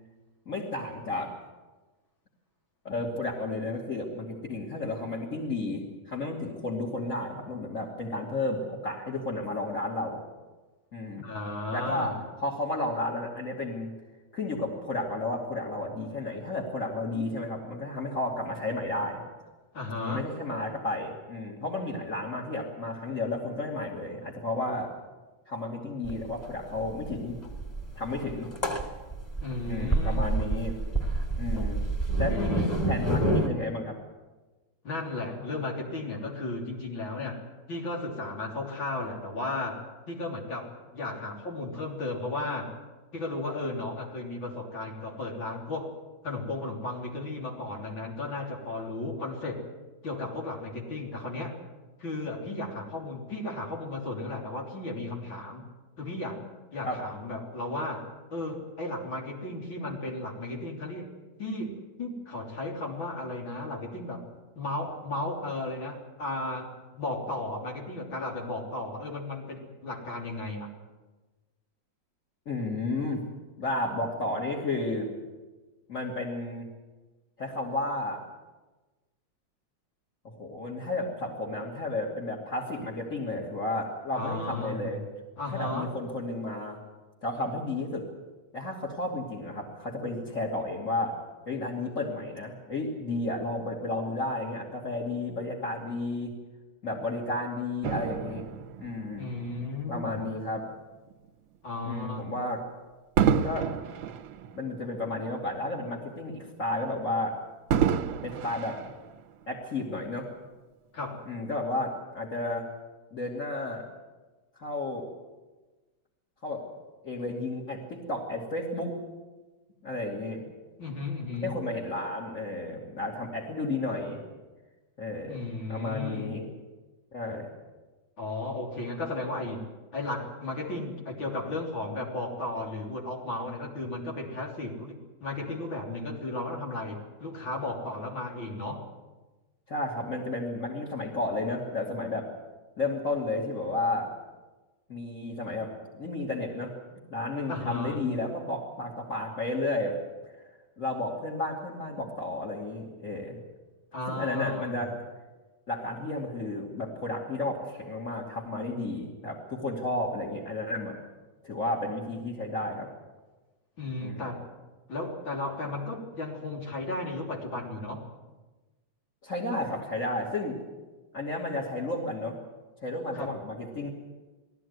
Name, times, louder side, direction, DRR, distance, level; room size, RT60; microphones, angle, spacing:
voice 1, 0.5-1.3 2.8-10.2 10.9-11.2 11.7-12.1 12.4-13.9 14.3-19.2 20.0-24.9 25.5-27.4 27.9-28.5 29.7-30.8 31.4-31.8 32.2-34.0 56.8-57.0 72.5-73.2 73.6-75.1 75.9-76.7 77.4-78.2 80.2-85.0 85.5-86.8 87.2-88.1 88.5-91.2 91.5-96.3 96.8-98.4 98.8-99.3 99.9-100.7 101.8-102.6 103.4-103.7 104.5-107.4 108.2-108.9 109.5-110.3 111.3-112.7 113.1-113.9 114.6-115.1 116.4-116.6 117.0-119.0 119.8-120.4 121.4-124.2 125.0-125.4 125.7-126.5 127.1-127.5 139.7-142.3 142.8-144.1 144.9-150.0 150.3-150.4 150.8-153.4 154.1-154.9 155.7-161.0 161.4-162.9 164.0-164.3 169.2-170.6 171.1-172.4 172.8-173.9, left 2 dB, 40° left, -4 dB, 3.0 m, -32 dB
voice 2, 11.2-12.2 19.7-20.3 29.4-30.4 31.5-31.7 32.3-32.9 34.8-37.4 37.7-39.8 40.1-42.7 43.1-45.9 46.2-49.6 50.0-51.5 52.0-55.7 56.0-56.4 56.7-58.0 58.3-61.1 61.4-64.2 64.6-70.7 84.1-85.0 85.4-85.9 99.2-100.3 101.6-102.3 110.9-111.2 120.8-121.5 125.3-126.4 127.3-127.4 128.2-129.6 129.9-138.8 147.5-148.1 153.9-154.9 163.8-164.5 164.9-168.0 173.1-173.3, left 2 dB, 80° left, -1 dB, 4.2 m, -34 dB
sound 1, 26.0-26.2 26.5-26.6 26.8-33.5, right 2 dB, 15° left, 2.1 m, -28 dB
Fireworks, 97.8-100.4 101.1-101.3 103.2-105.7 106.0-106.1 107.7-109.6 110.3-110.4, right 8 dB, 85° right, 1.6 m, -30 dB
20.5 x 16.0 x 9.5 m, 1.2 s
omnidirectional pair, 2.1 m